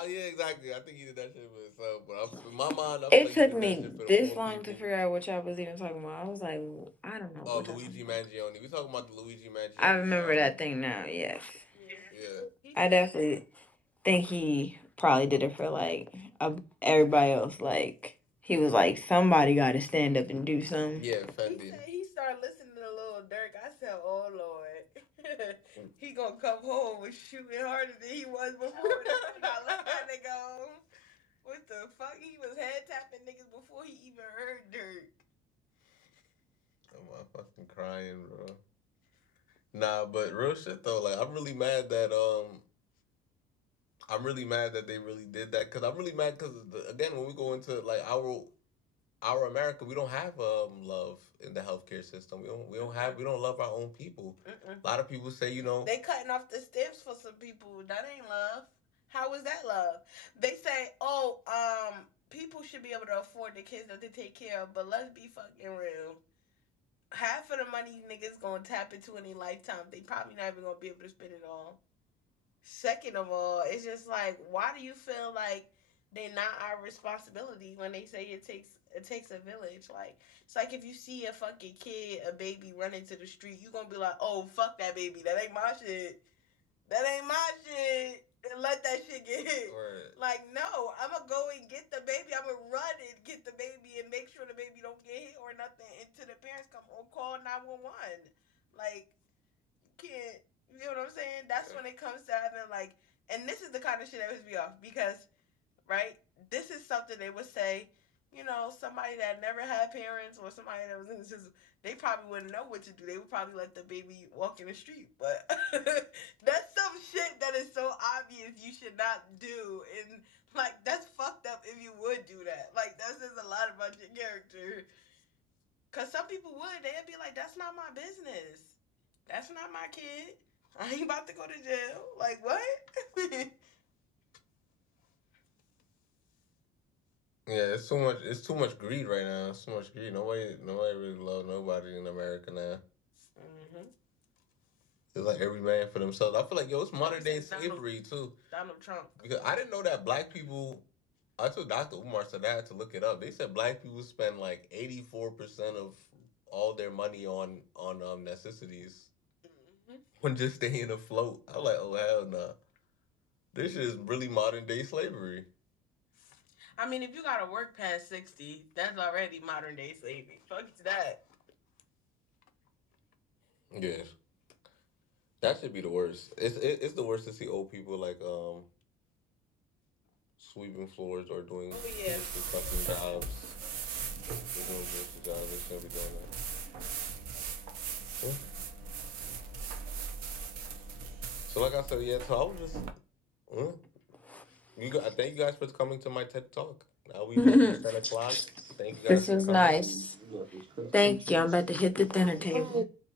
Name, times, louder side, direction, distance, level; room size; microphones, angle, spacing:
voice 1, 0.0-3.3 3.6-3.7 4.0-4.8 7.5-10.5 11.8-13.1 21.0-24.8 25.2-30.8 31.5-35.0 36.9-38.6 39.7-42.6 44.1-48.4 49.2-58.6 59.1-62.0 62.3-66.2 67.1-71.7 72.7-75.6 76.1-78.6 78.9-80.1 80.6-86.1 86.9-96.6 96.9-98.3 98.8-99.0 100.0-100.4 100.7-102.9 103.3-105.2 105.9-106.1 106.5-107.8 108.3-111.5 111.8-120.2 120.5-124.8 125.9-128.6 129.3-130.3 130.8-133.5 137.5-142.8 143.4-143.9 145.2-150.8 151.4-155.9 156.5-159.0 159.9-162.5 163.5-165.4 166.6-171.2 173.7-174.1 175.4-178.6 180.4-183.5 184.6-186.3 188.2-188.4 191.5-192.8 193.5-193.8 194.8-196.7 197.1-197.4 197.8-198.3 198.8-199.2 199.5-199.7, left 11 dB, 70° left, 0.5 m, -36 dB
voice 2, 3.1-7.8 9.8-11.6 11.9-12.1 12.4-12.5 12.7-13.4 14.0-18.1 18.5-21.0 194.3-194.4 197.4-198.4 199.1-200.1 200.9-202.7, left 2 dB, 10° left, 0.4 m, -27 dB
sound 1, 181.7-192.9, right 5 dB, 75° right, 0.5 m, -39 dB
voice 3, 198.4-198.7 199.8-201.2 202.1-202.8, right 3 dB, 35° right, 0.6 m, -39 dB
2.6 x 2.3 x 2.7 m
cardioid pair, 95°, 15 cm